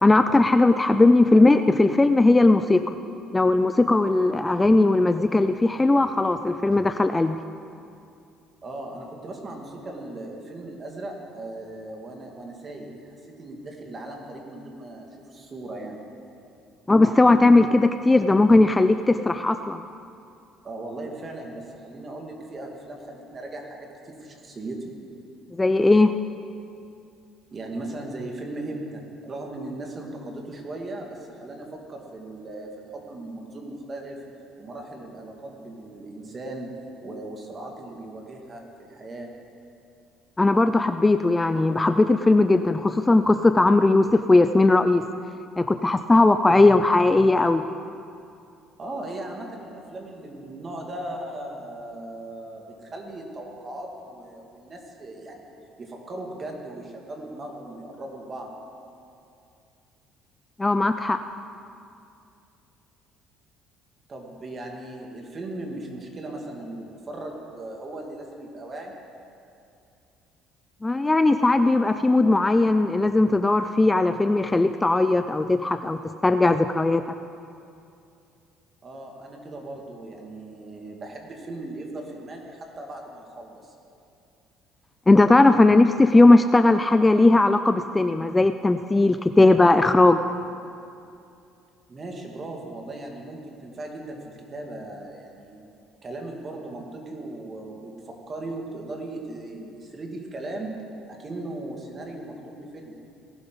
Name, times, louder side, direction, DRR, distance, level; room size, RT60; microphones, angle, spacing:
voice 1, 0.0-2.8 3.3-7.4 16.9-19.8 25.6-26.2 40.4-45.0 45.6-47.6 60.6-61.2 70.8-77.0 85.1-90.2, left 2 dB, 15° left, 9 dB, 0.4 m, -18 dB
voice 2, 8.6-16.0 20.6-25.0 27.5-34.2 34.6-36.7 37.0-39.3 48.8-58.5 64.1-68.9 78.8-83.7 91.9-95.7 96.0-100.8 101.1-102.9, right 2 dB, 35° right, 1 dB, 2.4 m, -38 dB
19.0 x 12.0 x 4.0 m, 2.5 s
supercardioid pair, 95°, 0 cm